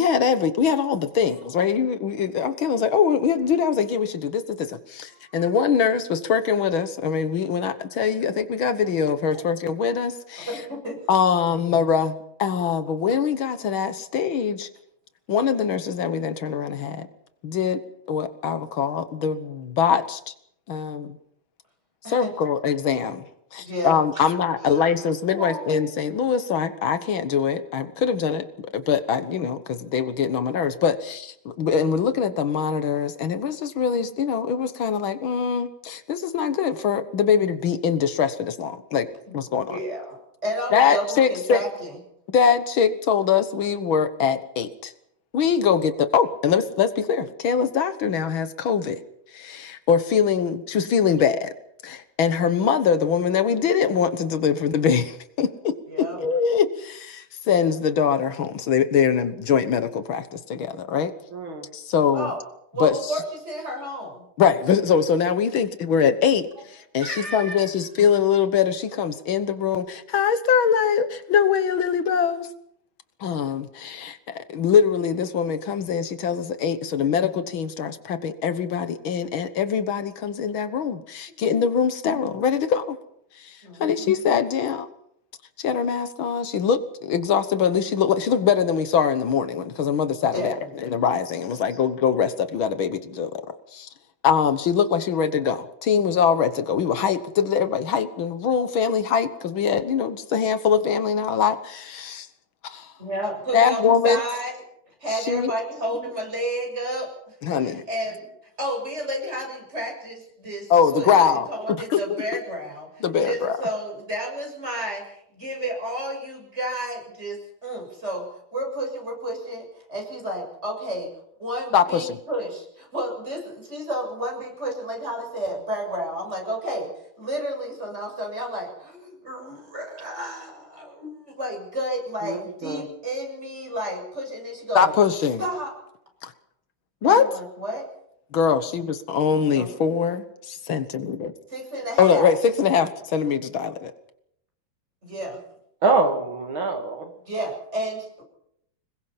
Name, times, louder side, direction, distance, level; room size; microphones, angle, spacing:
voice 1, 0.0-10.5 11.1-14.7 15.3-17.1 17.4-17.8 18.1-20.3 20.7-21.2 22.1-23.3 23.5-39.1 39.3-39.7 40.7-41.6 42.3-44.9 45.3-49.0 49.3-51.5 51.8-61.1 61.7-62.3 62.8-63.0 64.4-72.5 73.2-83.0 83.4-84.9 85.6-93.4 93.7-93.9 94.2-102.3 102.6-102.9 103.5-104.2 105.1-105.5 107.4-107.8 110.7-112.0 112.3-112.4 113.0-113.6 121.7-122.2 134.7-135.4 136.2-136.3 137.0-137.3 138.3-141.3 142.0-143.9, left 7 dB, 75° left, 2.1 m, -23 dB
voice 2, 10.4-11.0 11.5-11.6 22.0-22.3 23.6-24.3 24.7-24.9 25.3-25.8 39.3-39.4 39.7-41.9 55.9-56.2 62.1-62.4 62.7-64.3 67.0-67.7 69.8-69.9 83.6-84.1 90.3-90.7 103.0-104.6 105.0-107.3 107.6-108.3 108.6-121.1 121.4-126.9 127.2-134.9 135.4-135.7 137.0-137.9 139.5-139.7 141.5-142.3 145.0-145.4 147.3-148.2, equal, 30° right, 7.5 m, -31 dB
voice 3, 61.3-61.6 132.2-132.9 145.8-147.1, right 3 dB, 80° right, 3.0 m, -24 dB
26.0 x 21.5 x 5.8 m
omnidirectional pair, 2.2 m